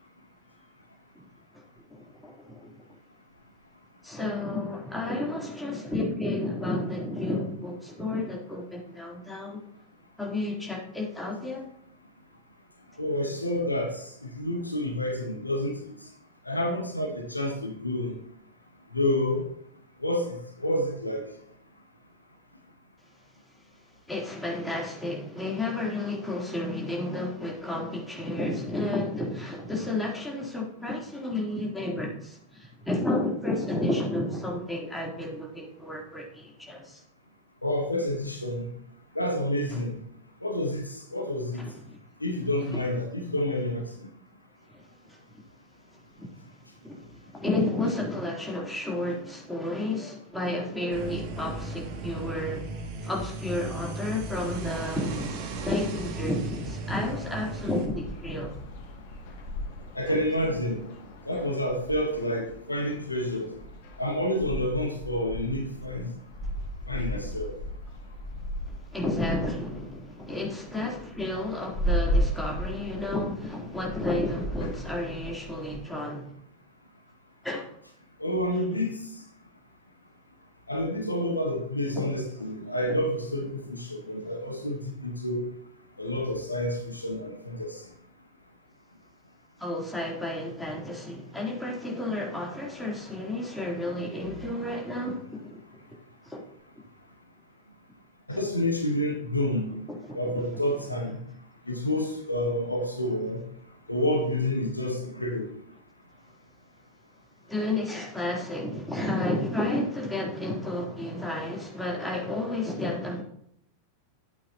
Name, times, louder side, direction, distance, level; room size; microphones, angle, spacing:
voice 1, 1.9-2.7 4.0-9.6 10.2-11.6 24.1-37.0 39.7-39.8 41.6-41.8 42.7-42.8 45.1-45.2 46.8-52.7 53.0-58.5 60.1-60.2 67.1-67.2 68.9-76.3 77.4-77.7 78.7-78.8 81.9-82.2 89.6-95.6 96.3-96.4 98.3-98.4 99.9-100.6 107.5-113.2, left 1 dB, 5° left, 3.5 m, -31 dB
voice 2, 13.0-14.0 14.3-15.9 16.5-18.2 18.9-19.4 20.0-20.4 20.6-21.2 37.6-38.7 39.1-40.0 40.4-40.9 41.1-41.7 42.2-43.9 59.9-60.9 61.2-63.5 64.0-66.1 66.9-67.5 78.2-78.9 80.7-85.5 86.0-87.8 98.3-99.8 100.1-101.2 101.7-103.4 103.9-105.5, left 1 dB, 85° left, 1.3 m, -29 dB
sound 1, 50.9-57.9, right 3 dB, 45° right, 1.7 m, -36 dB
sound 2, 57.8-75.8, equal, 50° left, 1.6 m, -35 dB
13.0 x 8.5 x 3.0 m
figure-of-eight pair, 90°, 0 cm